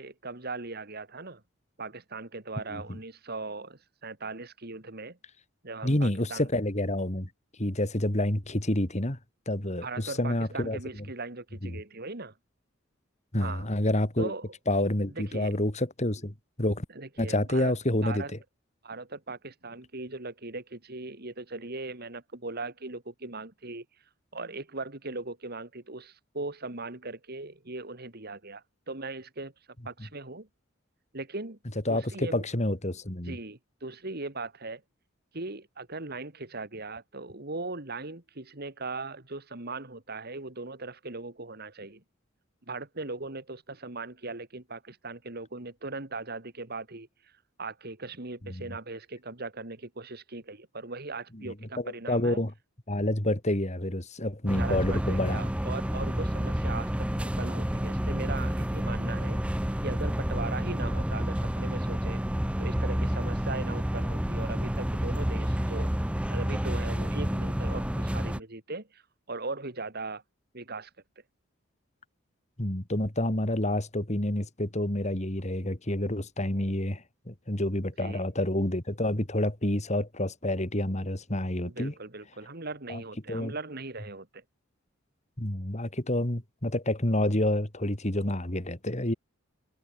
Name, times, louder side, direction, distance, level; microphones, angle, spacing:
voice 1, 0.0-1.4 1.8-5.2 5.6-6.5 9.8-12.3 13.4-13.7 14.2-14.5 15.1-15.6 16.9-17.7 18.0-18.3 18.8-23.8 24.3-29.5 29.8-30.5 31.1-31.6 31.9-32.4 33.2-34.8 35.3-42.0 42.7-47.3 47.6-52.4 54.5-56.9 57.4-62.2 62.6-65.9 66.3-69.0 69.3-70.2 70.5-70.9 78.0-78.2 81.6-84.4, right 3 dB, 50° right, 2.6 m, -39 dB
voice 2, 5.8-7.3 7.6-9.2 9.5-10.8 11.6-11.8 13.3-14.3 14.7-16.8 17.2-18.2 31.9-33.4 48.5-48.6 51.4-52.5 52.9-55.4 72.6-81.9 82.9-83.0 83.3-83.5 85.4-89.1, left 1 dB, 35° left, 2.9 m, -28 dB
sound 1, 54.5-68.4, equal, 5° right, 0.8 m, -29 dB
head